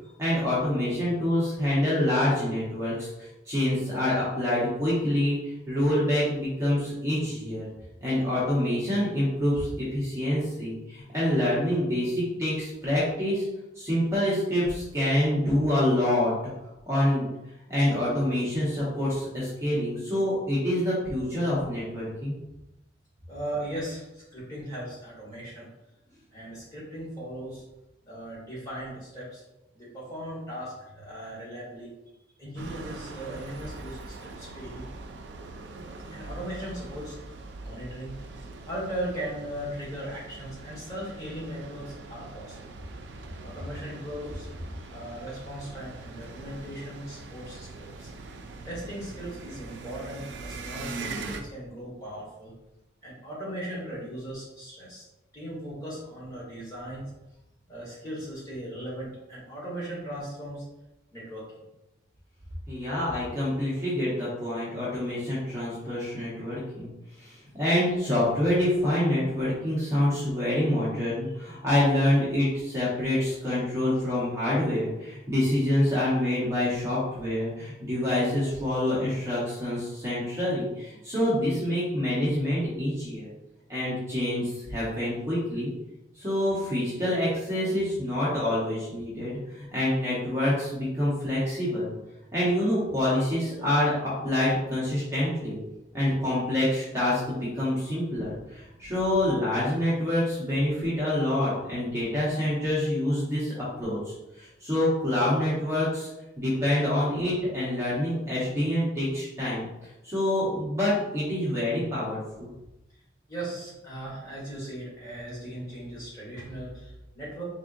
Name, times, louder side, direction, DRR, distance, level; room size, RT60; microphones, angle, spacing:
voice 1, 0.2-5.4 5.7-7.6 8.0-13.5 13.7-16.3 16.9-17.3 17.7-22.3 62.7-66.9 67.2-83.3 83.7-85.7 86.1-91.9 92.3-95.6 95.9-106.1 106.4-109.7 110.0-112.5, left 1 dB, 15° right, -10 dB, 1.1 m, -26 dB
voice 2, 23.3-25.7 26.3-27.6 28.0-29.4 29.7-31.9 32.4-34.8 36.1-37.2 37.6-38.1 38.6-42.8 43.3-44.5 44.9-48.1 48.6-52.5 53.0-55.0 55.3-57.0 57.7-60.6 61.1-61.6 112.9-113.0 113.3-117.4, right 1 dB, 20° left, -7 dB, 1.5 m, -38 dB
sound 1, 32.6-51.4, right 3 dB, 80° right, 0.4 m, -42 dB
3.7 x 3.3 x 2.5 m, 0.94 s
head